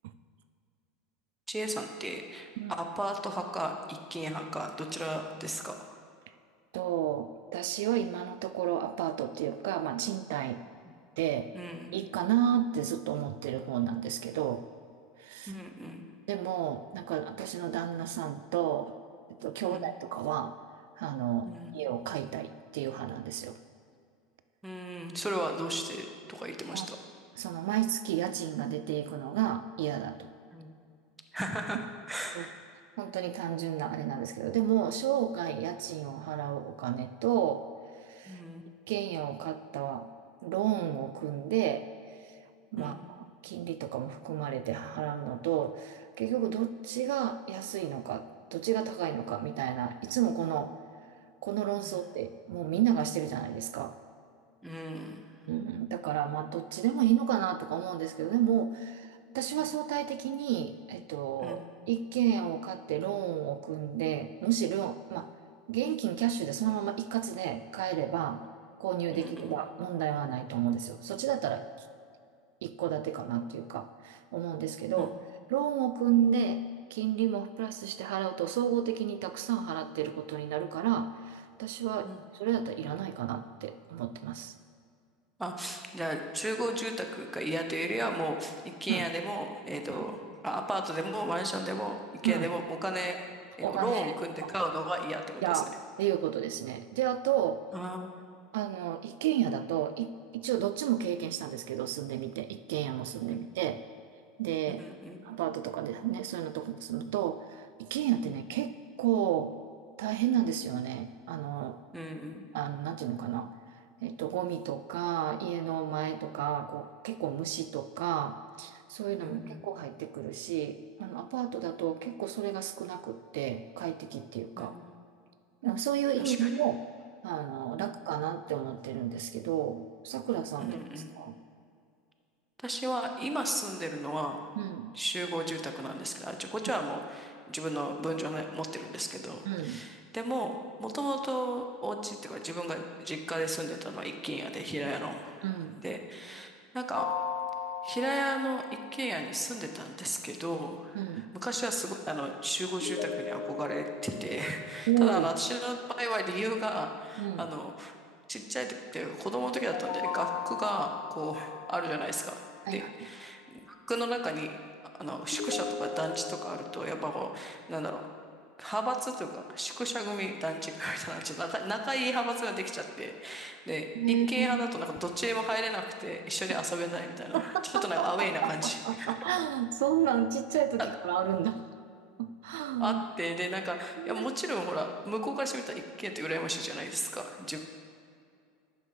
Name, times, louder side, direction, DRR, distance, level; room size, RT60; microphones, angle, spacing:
voice 1, 1.5-5.8 11.5-11.9 15.5-16.0 19.6-19.8 21.5-21.7 24.6-27.0 30.5-30.7 31.3-32.5 38.3-38.6 42.8-43.0 51.8-52.0 54.6-55.2 61.4-61.6 69.1-69.5 75.0-75.1 82.0-82.2 85.4-93.2 93.6-95.6 97.7-98.2 103.3-103.4 104.7-105.2 108.2-108.3 111.9-112.5 119.2-119.6 124.6-124.8 126.2-126.5 127.8-127.9 130.6-131.1 132.6-134.4 134.9-147.1 147.8-148.6 148.9-158.0 158.3-164.6 165.0-168.0 168.6-179.1 180.8-180.9 182.8-187.6, right 1 dB, 5° right, 4 dB, 0.7 m, -35 dB
voice 2, 6.7-10.6 11.2-11.5 11.9-14.6 15.2-15.6 16.3-18.9 19.4-20.5 21.0-23.6 26.7-26.9 27.4-30.3 31.7-31.8 32.3-32.5 33.0-37.7 38.0-38.4 38.9-40.1 40.4-41.8 42.2-42.3 42.7-50.7 51.4-54.0 55.5-65.3 65.7-68.4 68.8-71.9 72.6-75.1 75.5-76.6 76.9-84.5 88.9-89.1 89.9-90.0 92.2-92.5 93.6-94.1 94.4-94.5 95.4-95.7 96.0-97.6 98.5-103.8 104.4-104.9 105.2-108.7 109.0-109.5 110.0-111.8 112.5-113.5 114.0-124.8 125.6-126.8 127.2-131.4 134.6-134.9 139.5-139.8 145.4-145.8 150.9-151.3 154.9-155.3 157.2-157.5 162.7-162.9 174.0-174.6 177.3-181.6 182.2-183.0 184.0-184.3, right 11 dB, 80° right, 13 dB, 0.3 m, -31 dB
sound 1, 146.9-149.8 152.8-155.8 159.6-162.8 165.3-166.8, left 6 dB, 45° left, 0.8 m, -37 dB
11.0 x 6.3 x 3.9 m, 2.3 s
supercardioid pair, 140°, 0 cm